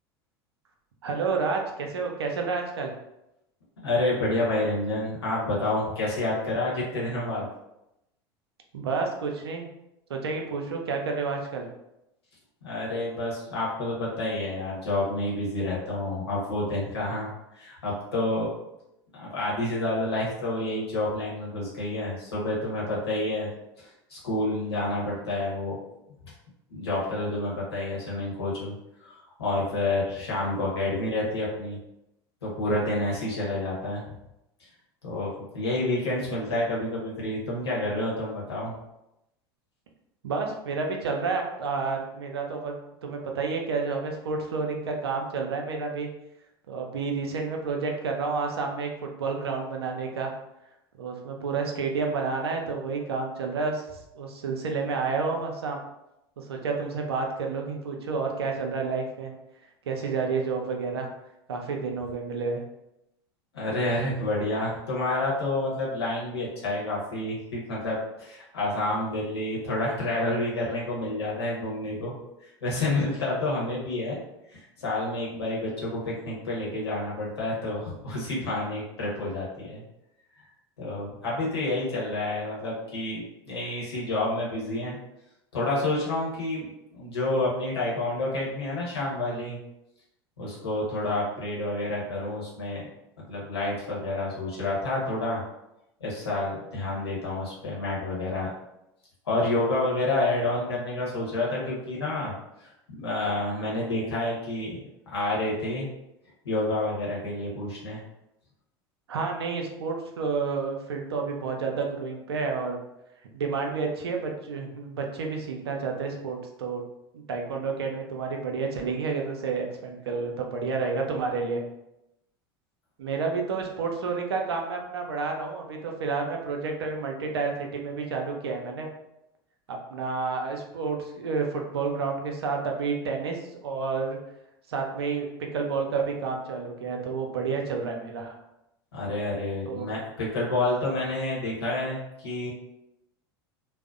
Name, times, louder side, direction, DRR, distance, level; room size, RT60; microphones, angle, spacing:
voice 1, 1.0-2.9 8.7-9.7 10.1-11.6 40.2-42.7 43.0-46.1 46.7-50.3 51.0-53.8 54.1-55.8 56.4-59.3 59.9-61.1 61.5-62.6 109.1-112.8 113.3-116.8 117.1-121.6 123.0-128.9 129.7-134.2 134.7-138.3 139.7-139.9, right 4 dB, 85° right, 2 dB, 0.4 m, -30 dB
voice 2, 3.8-7.5 12.6-17.3 17.6-18.5 19.1-23.5 23.8-25.8 26.7-28.7 29.0-31.8 32.4-34.0 35.0-38.7 63.5-72.1 72.4-74.2 74.5-79.8 80.4-80.5 80.8-85.0 85.5-89.6 90.4-92.9 93.3-95.4 96.0-98.5 99.2-102.3 102.6-104.8 105.1-105.9 106.4-108.0 120.0-120.2 138.9-142.5, left 2 dB, 85° left, -5 dB, 1.0 m, -29 dB
2.5 x 2.0 x 2.4 m, 0.87 s
hypercardioid pair, 85°, 13 cm